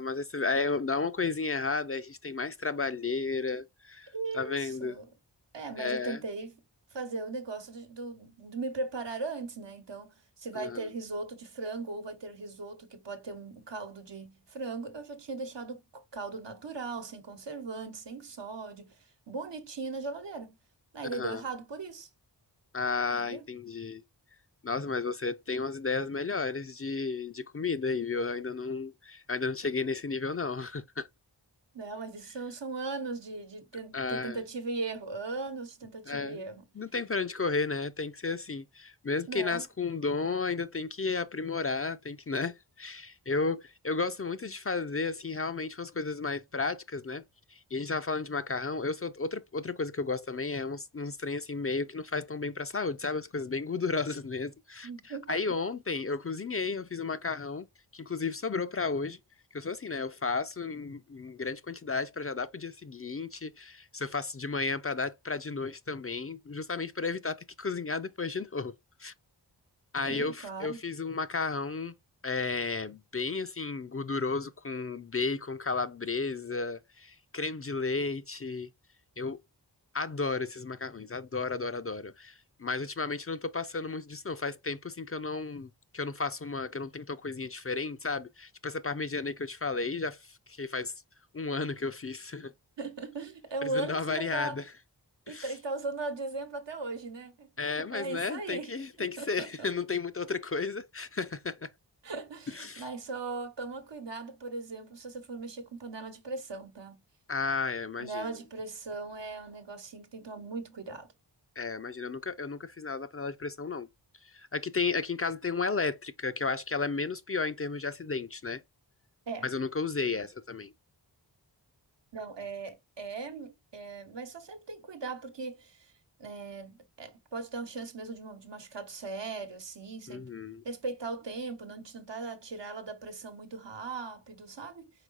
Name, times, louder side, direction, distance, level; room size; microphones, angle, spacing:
voice 1, 0.0-5.0 5.8-6.2 10.5-10.9 21.1-21.4 22.7-24.0 24.6-31.1 33.9-34.4 36.1-36.4 36.8-47.2 47.5-57.7 57.9-59.2 59.5-69.1 69.9-71.9 72.2-78.7 79.2-79.4 79.9-90.9 91.3-92.5 93.6-94.6 95.3-95.5 97.6-101.7 102.5-102.9 107.3-108.3 111.6-113.9 114.2-118.6 119.4-120.7 130.1-130.6, left 4 dB, 30° left, 0.5 m, -33 dB
voice 2, 4.1-5.1 5.5-6.6 6.9-19.0 19.3-20.6 20.9-22.1 23.1-23.4 31.7-36.6 39.3-39.6 54.8-55.6 70.0-70.8 92.8-94.6 95.3-98.7 99.0-99.5 102.0-107.0 108.0-111.1 119.3-119.5 122.1-125.9 126.2-130.3 130.6-134.9, right 3 dB, 75° right, 1.1 m, -38 dB
4.9 x 3.8 x 2.4 m
wide cardioid pair, 55°, 43 cm